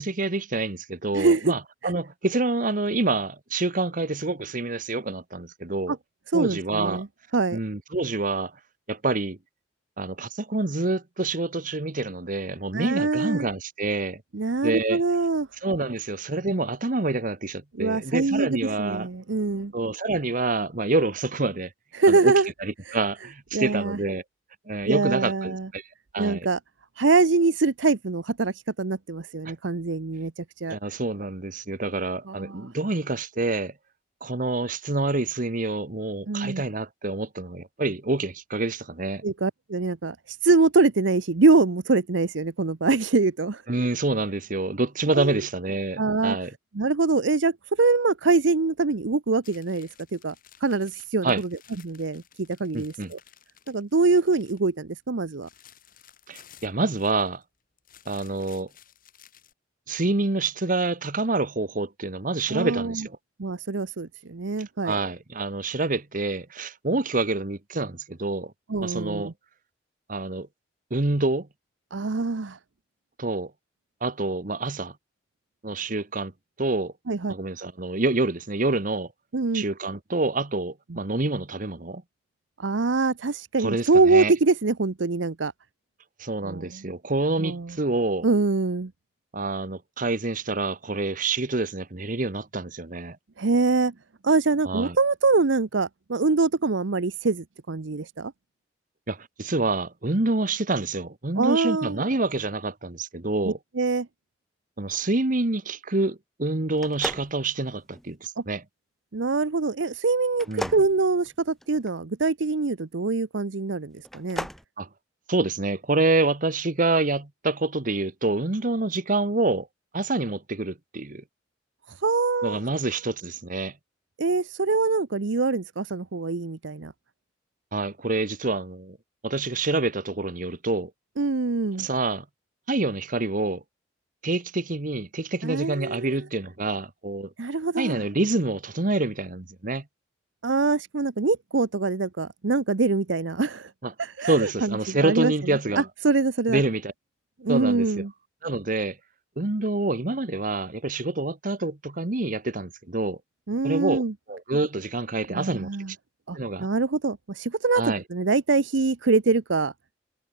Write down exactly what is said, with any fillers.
析はできてないんですけど、まあ、あの、結論、あの、今、習慣変えてすごく睡眠の質良くなったんですけあ、ど、当そうなんで時はすね。はい。うん、当時はやっぱり、あの、パソコンずっと仕事中見てるので、もうあ目がガンあ、ガンして、なるほでど。そうなんですよ。それでもう頭も痛くなってきちゃっうわ、て、で、さら最悪ですにはね。うん。そう、さらには、ま、夜遅くまで、あの、起きてたりとかしてたのいや、で、うん、いや、良くなかったですね。はい。なんか、早死にするタイプの働き方になってますよね、完全にめちゃくちゃ。いや、そうなんですよ。だから、あの、ああ。どうにかして、この質の悪い睡眠をもう変えたうん。いなって思ったのがやっぱり大きなきっかけでしたかね。ていうか、よね、なんか、質も取れてないし、量も取れてないですよね、この場合で言うと。うん、そうなんですよ。どっちもダメでしたね。ああ、はい。なるほど。え、じゃ、それは、ま、改善のために動くわけじゃないですか。ていうか、必ず必要なはい。ことであるので、聞いた限うんうん。りですと。なんかどういう風に動いたんですか？まずは。いや、まずは、あの睡眠の質が高まる方法っていうのをまず調べたんでああ、すよ。まあ、それはそうですよね。はい。はい。あの、調べて、大きく分けるとみっつなんですけど、ま、その、うんうんうん。あの、運動ああ。と、あと、ま、朝の習慣と、あ、はいはい。ごめんなさい、あの、よ夜ですね、夜のうんうん。習慣と、あと、ま、飲み物、食べ物ああ、確かにもうそれですか総合ね。的ですね、ほんとになんか。そうなんですよ。このみっつうを、ん。あの、改善したら、これ不思議とですね、やっぱ寝れるようになったんですよね。へえ。あ、じゃあ、なんか、もはい。ともとのなんか、ま、運動とかもあんまりせずって感じでした？いや、実は運動はしてたんですよ。運あ動習慣あ。ないわけじゃなかったんですけへど、え。あの、睡眠に効く運動の仕方をしてなかったっていうんですかあ、ね。なるほど。え、睡眠に効くうん。運動の仕方っていうのは、具体的に言うとどういう感じになるんですかね？あ、そうですね。これ私がやったことで言うと、運動の時間を朝に持ってくるっていうはのがあ。まず一つですね。ええ、それはなんか理由あるんですか？朝の方がいいみたいな。はい、これ実はあの、私が調べたところによると、うんうん。朝、太陽の光を定期的に定期的あな時間に浴びるっていうのが、こう、あ、なるほど。体内のリズムを整えるみたいなんですよね。ああ、しかもなんか日光とかでなんかなんか出るみたいな あ、そうですそうです。あの、セ話があロトニンっりますよね。あ、てやつがそれだそれだ。出るみたいそうなんですよ。うーん。なので、運動を今まではやっぱり仕事終わった後とかにやってたんですけど、うそれをもーん。うぐっと時間変えて朝に持ってきちゃうっああ、あ、ていうのがなるほど。ま、仕事の後はい。だとね、だいたい日暮れてるか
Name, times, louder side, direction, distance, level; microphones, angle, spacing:
voice 1, 0.0-6.0 6.3-7.0 7.5-8.5 8.9-9.4 10.0-14.2 14.6-15.0 15.6-19.1 19.7-21.7 22.1-22.3 22.6-24.2 24.7-25.8 26.1-26.5 29.4-29.5 30.7-33.7 34.2-39.2 43.7-46.5 51.2-51.4 52.7-53.1 56.3-57.4 58.1-58.7 59.9-63.2 64.8-68.5 68.8-69.3 70.1-70.5 70.9-71.5 73.2-73.5 74.0-74.9 75.6-76.3 76.6-76.9 77.3-79.1 79.5-82.0 83.6-84.3 86.2-88.3 89.3-93.2 94.7-95.0 99.1-103.6 104.8-108.6 110.5-110.7 114.8-114.9 115.3-119.7 119.9-121.2 122.4-123.7 127.7-129.0 129.2-130.9 131.8-132.2 132.7-133.6 134.2-137.3 137.8-139.8 143.8-143.9 144.3-145.9 146.5-146.9 147.5-147.9 148.4-149.0 149.4-153.2 153.6-155.7 156.3-156.7 157.7-158.0, right 2 dB, 45° right, 1.3 m, -27 dB
voice 2, 1.1-1.5 1.8-1.9 5.9-6.0 6.3-7.1 7.3-7.6 12.7-13.5 14.3-15.5 17.8-19.7 21.9-22.5 22.9-23.0 23.5-24.0 24.9-25.7 26.2-26.6 27.0-28.5 28.8-30.8 32.3-32.7 36.3-36.6 39.2-43.6 45.1-45.4 46.0-46.4 46.7-50.3 50.6-51.5 51.8-53.2 53.7-55.5 62.5-63.1 63.4-65.0 68.7-69.3 71.9-72.6 77.1-77.3 79.3-79.6 80.9-81.0 82.6-85.5 86.4-86.9 87.4-87.8 88.2-88.9 93.4-93.9 94.2-98.3 101.3-102.0 103.4-104.1 109.1-114.5 122.0-122.6 124.2-126.9 131.2-131.9 135.4-136.2 137.4-138.0 140.4-143.7 144.0-146.6 147.4-148.1 153.5-154.1 155.3-155.9 156.3-159.7, right 3 dB, 75° right, 0.8 m, -24 dB
sound 1, 49.4-54.7 55.0-57.4 57.8-59.5, left 10 dB, 45° left, 6.4 m, -55 dB
sound 2, 106.8-108.1 110.3-111.9 114.0-114.6, equal, ahead, 0.9 m, -36 dB
head